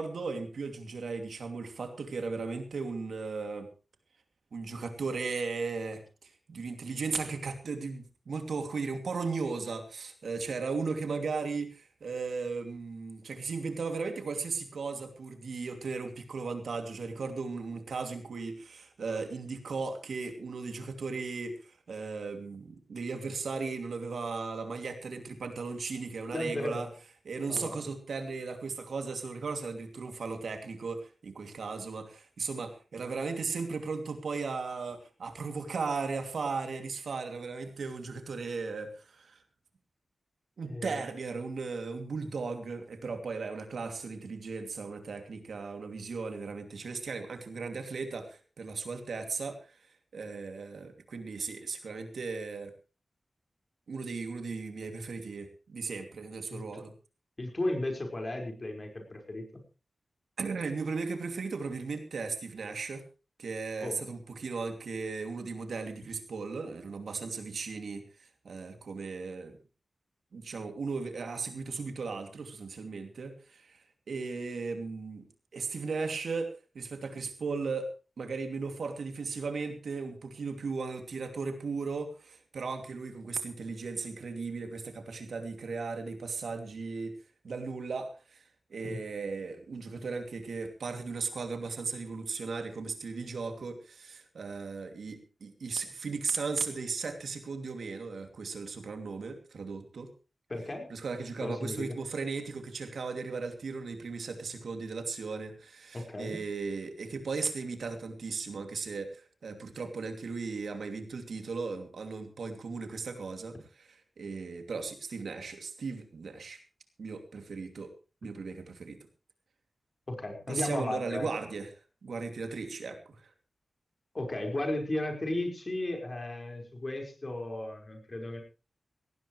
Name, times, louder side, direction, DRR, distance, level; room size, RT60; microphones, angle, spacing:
voice 1, 0.0-3.7 4.5-26.9 27.2-39.4 40.6-49.9 50.1-52.7 53.9-56.9 60.4-63.0 63.4-69.6 70.3-75.3 75.5-87.1 87.4-100.1 100.9-116.6 117.0-117.9 118.2-119.0 120.5-121.7 122.0-123.3, right 4 dB, 85° right, 6 dB, 2.7 m, -36 dB
voice 2, 26.3-26.9 27.5-27.8 40.6-41.0 56.5-56.8 57.4-59.5 63.8-64.0 88.8-89.0 100.5-100.9 101.4-102.0 105.9-106.4 120.1-121.3 124.1-128.4, left 1 dB, 35° left, 3 dB, 5.2 m, -35 dB
18.0 x 17.5 x 3.2 m, 0.33 s
wide cardioid pair, 105°, 0 cm